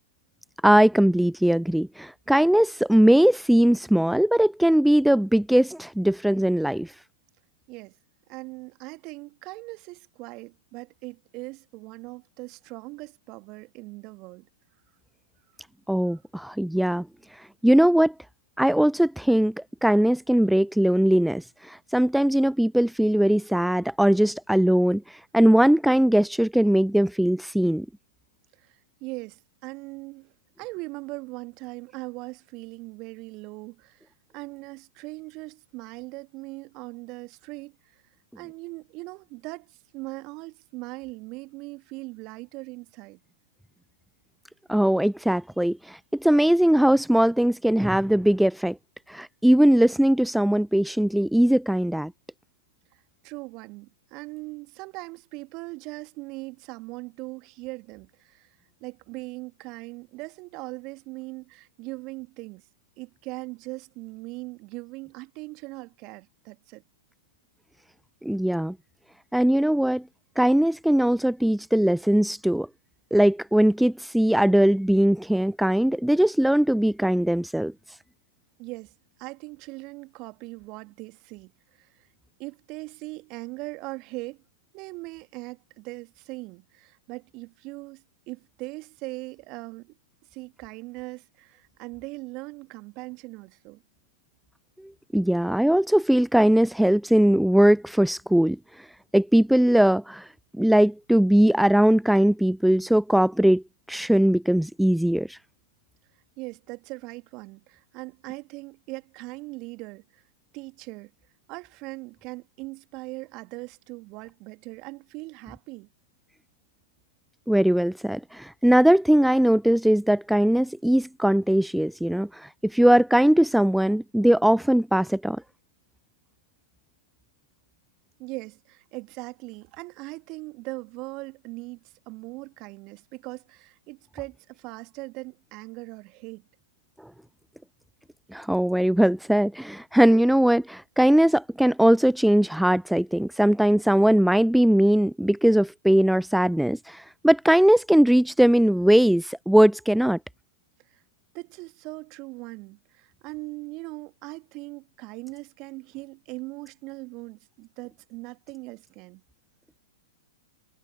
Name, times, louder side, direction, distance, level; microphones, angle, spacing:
voice 1, 0.6-6.9 15.9-17.1 17.4-18.1 18.6-27.9 44.7-48.8 49.1-52.1 68.2-68.7 69.3-70.0 70.4-72.7 73.1-77.7 94.8-98.9 99.1-100.3 100.6-103.6 103.9-105.4 117.5-125.4 138.3-150.2, right 1 dB, ahead, 0.7 m, -20 dB
voice 2, 8.3-14.5 16.1-16.2 28.5-30.3 30.6-38.0 38.3-43.2 52.9-58.5 58.8-62.6 63.0-66.8 78.6-82.0 82.4-84.4 84.7-89.9 90.3-93.8 106.4-110.2 110.5-111.1 111.5-115.9 128.2-136.4 150.8-151.0 151.3-159.2, right 24 dB, 40° right, 1.8 m, -40 dB
figure-of-eight pair, 105°, 0 cm